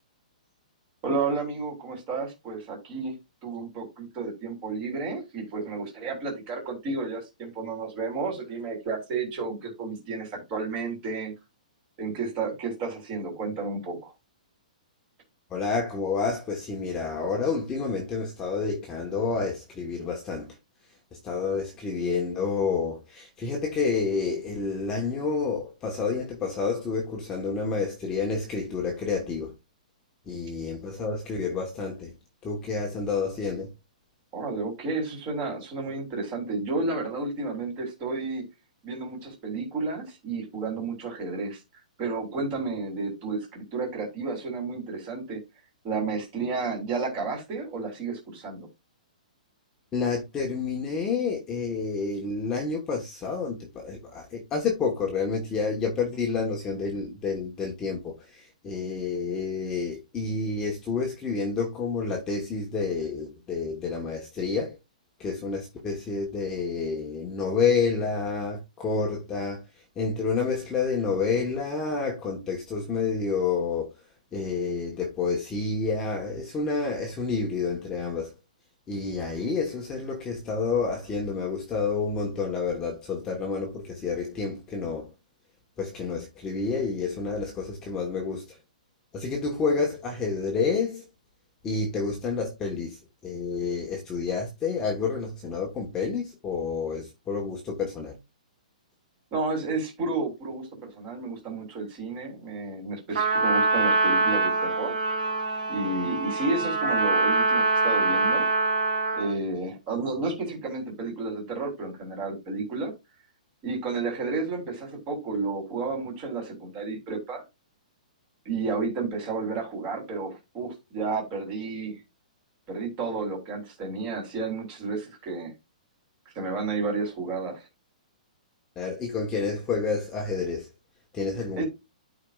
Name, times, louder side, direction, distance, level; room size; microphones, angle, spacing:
voice 1, 1.0-3.1 3.4-11.3 12.0-14.1 34.3-38.4 38.8-41.6 42.0-45.4 45.8-48.7 99.3-104.9 105.7-108.5 109.1-112.9 113.6-117.4 118.4-122.0 122.7-125.5 126.3-127.7 131.6-131.7, right 3 dB, 25° right, 3.3 m, -31 dB
voice 2, 15.5-20.6 21.1-29.5 30.3-32.1 32.4-33.7 49.9-64.8 65.2-69.6 70.0-73.9 74.3-78.4 78.9-85.1 85.8-88.6 89.1-91.1 91.6-98.2 128.8-130.7 131.1-131.6, left 4 dB, 15° left, 1.2 m, -29 dB
Trumpet, 103.1-109.4, right 3 dB, 85° right, 2.8 m, -24 dB
12.5 x 5.0 x 2.4 m
hypercardioid pair, 165°, 4 cm